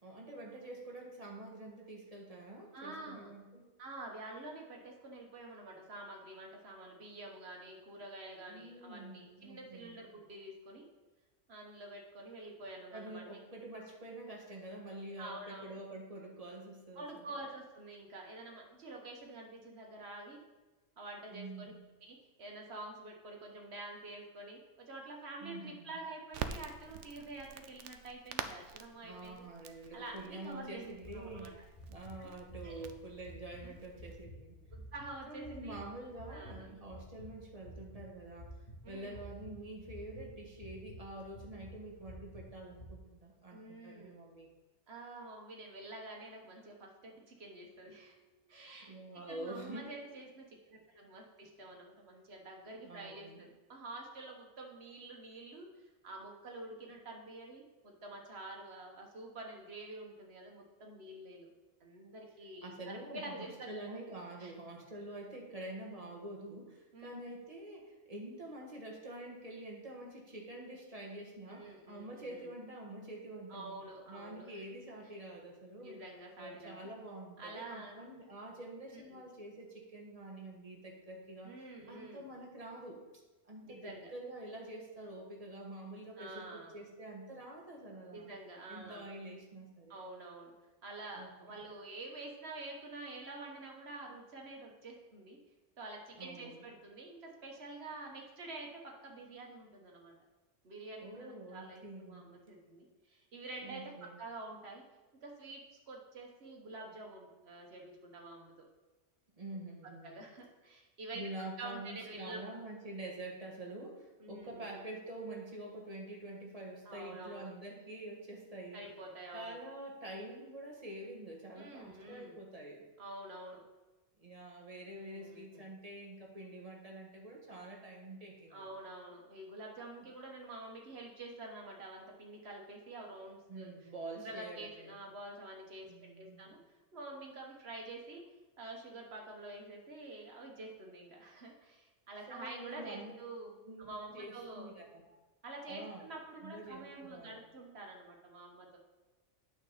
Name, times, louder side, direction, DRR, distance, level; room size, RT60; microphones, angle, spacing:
voice 1, 0.0-3.6 8.5-10.0 12.9-17.3 21.3-21.8 25.4-26.0 29.0-31.5 31.9-34.6 35.3-38.6 38.9-44.5 48.9-49.9 52.8-53.4 62.6-73.8 74.1-76.0 76.4-81.5 81.9-83.0 83.5-88.3 88.7-90.0 91.1-91.6 96.1-96.6 101.0-102.2 103.6-104.2 109.3-110.1 111.1-118.8 119.3-122.8 124.2-128.7 133.5-134.9 135.9-136.4 142.3-143.1 143.6-145.2 145.7-146.0 146.4-147.3, right 1 dB, 30° right, -1 dB, 1.6 m, -47 dB
voice 2, 2.7-3.3 3.8-10.9 11.5-13.2 15.2-15.8 16.9-20.4 21.0-21.7 22.0-29.5 29.9-31.5 32.2-32.3 32.6-32.9 33.6-33.8 34.7-35.8 36.3-36.7 38.8-39.2 43.5-44.1 44.9-48.2 48.5-49.0 49.3-61.5 61.8-63.8 64.4-64.5 66.9-67.1 71.4-72.5 73.5-74.6 75.8-76.9 77.4-78.0 78.9-79.2 81.4-82.3 83.6-84.1 86.2-86.7 88.1-89.1 89.9-90.5 90.8-95.4 95.8-100.2 100.6-104.8 105.2-108.6 109.4-112.6 114.2-114.8 116.8-117.5 118.7-119.6 121.6-122.4 123.0-123.6 124.9-125.6 128.5-136.6 136.9-138.2 138.6-144.7 145.4-148.8, right 2 dB, 65° right, 0 dB, 1.6 m, -48 dB
Crackle, 26.3-34.2, right 7 dB, 85° right, 0.9 m, -47 dB
sound 1, 30.9-42.9, right 1 dB, 35° left, 2.2 m, -52 dB
8.7 x 6.8 x 4.1 m, 1.1 s
omnidirectional pair, 1.2 m